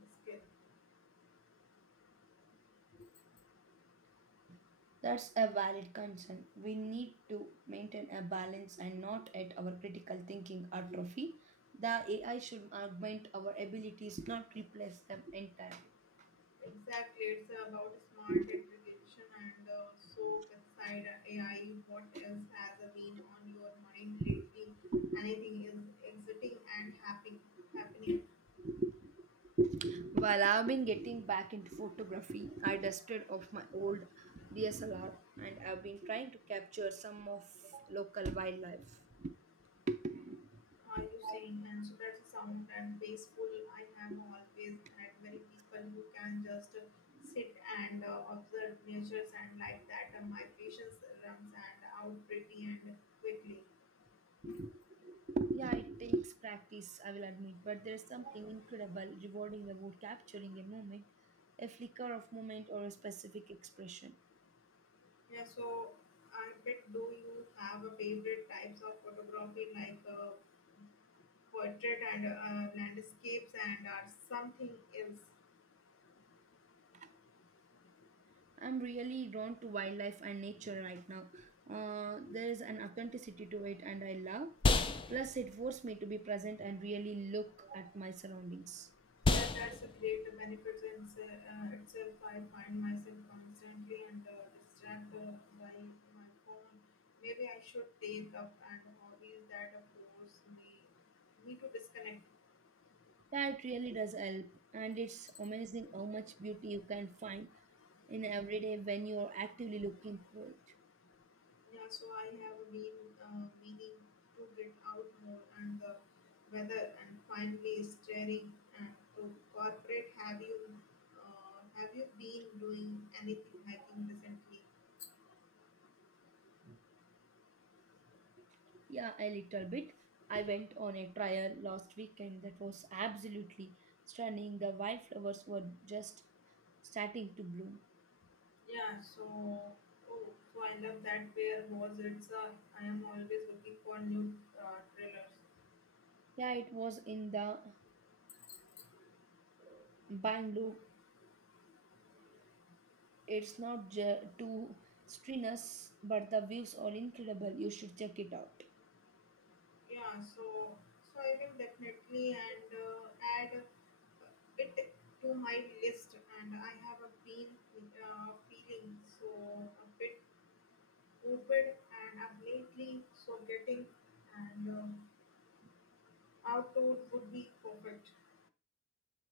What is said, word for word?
That's a valid concern. We need to maintain a balance and not let our critical thinking atrophy. The A I should augment our abilities, not replace them entirely. Exactly, it's about smart application and uh, so beside A I, what else has been on your mind lately? Anything is exiting and happy, happening? While I've been getting back into photography, I dusted off my old D S L R and I've been trying to capture some of local wildlife. Are you saying? And so that's a sound and peaceful. I have always admired people who can just uh, sit and uh, observe natures and like that. Uh, my patience runs and out pretty and quickly. Yeah, it takes practice, I will admit, but there's something incredible, rewarding about capturing a moment, a flicker of moment, or a specific expression. Yeah, so I bet do you have a favorite types of photography like uh, portrait and uh, landscapes and or something else? I'm really drawn to wildlife and nature right now. Uh, there is an authenticity to it, and I love. Plus, it forced me to be present and really look at my surroundings. Yeah, that's a great benefit in uh, itself. I find myself constantly and uh, distracted by my phone. Maybe I should take up and hobbies that force me me to disconnect. Yeah, it really does help, and it's amazing how much beauty you can find in every day when you're actively looking for it. Yeah, so I have been uh, meaning to get out more and the weather and finally staring and to corporate. Have you uh, have you been doing anything hiking recently? Yeah, a little bit. I went on a trial last weekend that was absolutely stunning. The wildflowers were just starting to bloom. Yeah, so oh, so I love that. Where was it? Uh, I am always looking for new uh, trailers. Yeah, it was in the Bangalore. It's not ju- too strenuous, but the views are incredible. You should check it out. Yeah, so so I will definitely and uh, add uh, it to my list. And I have a been uh, feeling so a bit open and I'm lately so getting and uh, outdoor would be perfect.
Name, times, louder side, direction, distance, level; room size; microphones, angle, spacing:
voice 1, 5.0-11.3 11.8-15.9 18.3-18.6 24.2-24.4 24.9-25.2 27.7-27.8 28.6-29.1 29.6-38.9 39.2-39.3 39.9-40.5 41.0-41.4 47.2-47.4 54.5-54.7 55.0-61.0 61.6-64.2 78.6-84.5 85.1-88.9 103.3-104.5 104.7-107.5 108.1-110.6 126.6-126.8 128.9-129.9 130.3-133.7 134.1-136.1 136.9-137.8 146.4-147.7 149.6-150.8 153.3-154.8 155.1-158.5, right 4 dB, 40° right, 0.5 m, -40 dB
voice 2, 16.9-18.6 18.9-19.0 19.3-19.9 20.2-20.4 20.8-24.6 25.2-27.4 27.8-28.2 40.9-45.4 45.7-46.6 47.4-52.9 53.2-53.6 65.3-65.9 66.3-70.4 71.5-74.0 74.3-75.2 82.3-82.4 89.3-89.7 90.0-94.5 94.8-95.9 96.5-96.6 97.2-99.7 100.0-100.1 101.4-102.2 111.7-113.9 114.4-116.0 116.5-120.8 121.2-123.4 123.7-124.4 138.7-139.7 140.1-140.3 140.5-145.3 159.9-160.7 161.2-163.6 164.6-164.9 165.2-165.9 166.3-168.4 168.7-169.7 170.0-170.1 171.2-173.0 173.3-173.9 174.3-175.0 176.4-178.0, left 4 dB, 90° left, 0.7 m, -43 dB
sound 1, 83.3-92.9, left 3 dB, 25° left, 0.3 m, -38 dB
7.8 x 4.0 x 3.1 m
head